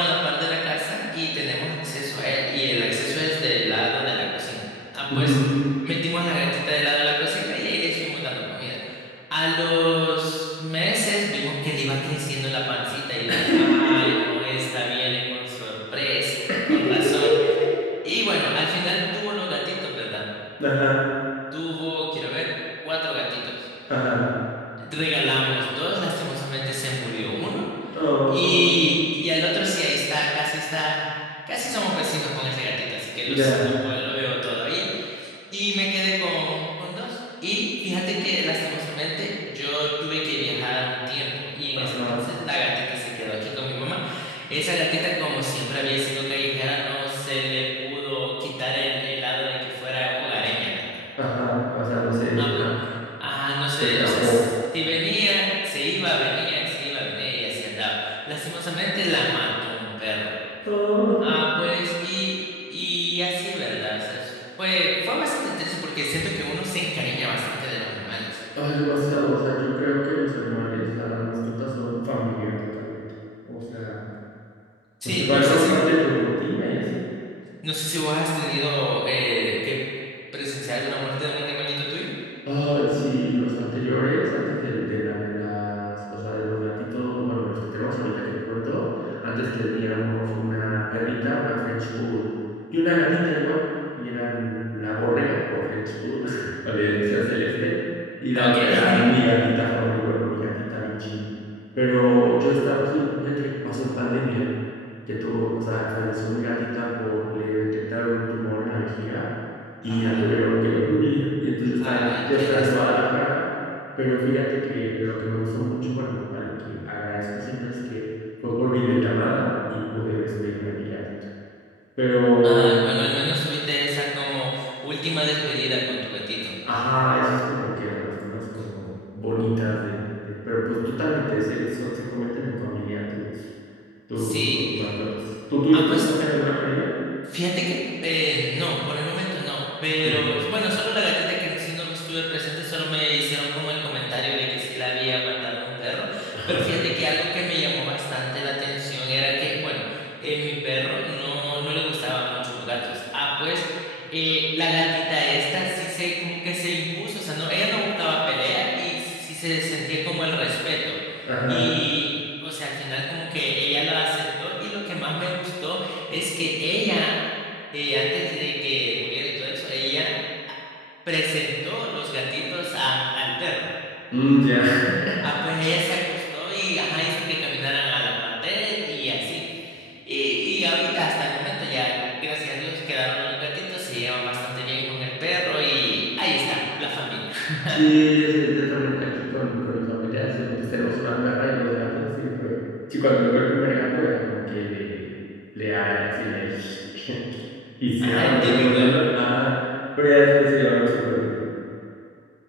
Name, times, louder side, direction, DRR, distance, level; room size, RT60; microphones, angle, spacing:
voice 1, 0.0-4.6 4.9-5.3 5.8-16.4 16.7-17.3 18.0-20.2 21.5-22.5 22.8-23.7 24.8-28.0 28.3-31.1 31.5-51.0 52.4-52.7 53.2-54.2 54.7-60.3 61.2-62.4 62.7-68.4 75.0-75.8 77.6-79.8 80.3-82.1 98.3-99.0 109.9-110.3 111.8-112.6 122.4-126.5 134.2-134.9 135.7-136.0 137.3-162.1 162.4-167.2 167.7-170.1 171.1-173.6 175.2-181.9 182.2-187.8 198.0-198.9, equal, ahead, -9 dB, 1.0 m, -26 dB
voice 2, 5.1-5.7 13.3-14.1 16.5-17.8 20.6-21.1 23.9-24.3 27.9-28.8 33.2-33.7 41.8-42.3 51.2-52.7 53.8-54.5 60.7-61.4 68.6-73.0 73.4-74.1 75.0-77.1 82.5-92.3 92.7-93.7 93.9-97.8 98.2-101.3 101.7-104.5 105.1-109.3 109.8-113.5 114.0-118.1 118.4-121.1 122.0-122.9 126.7-133.3 134.1-135.2 135.5-136.9 140.0-140.2 146.3-146.7 161.3-161.8 174.1-175.3 187.7-192.6 192.9-195.1 195.5-197.2 197.8-199.7 200.0-201.5, equal, 50° left, -6 dB, 1.2 m, -23 dB
4.9 x 4.0 x 5.3 m, 2.3 s
head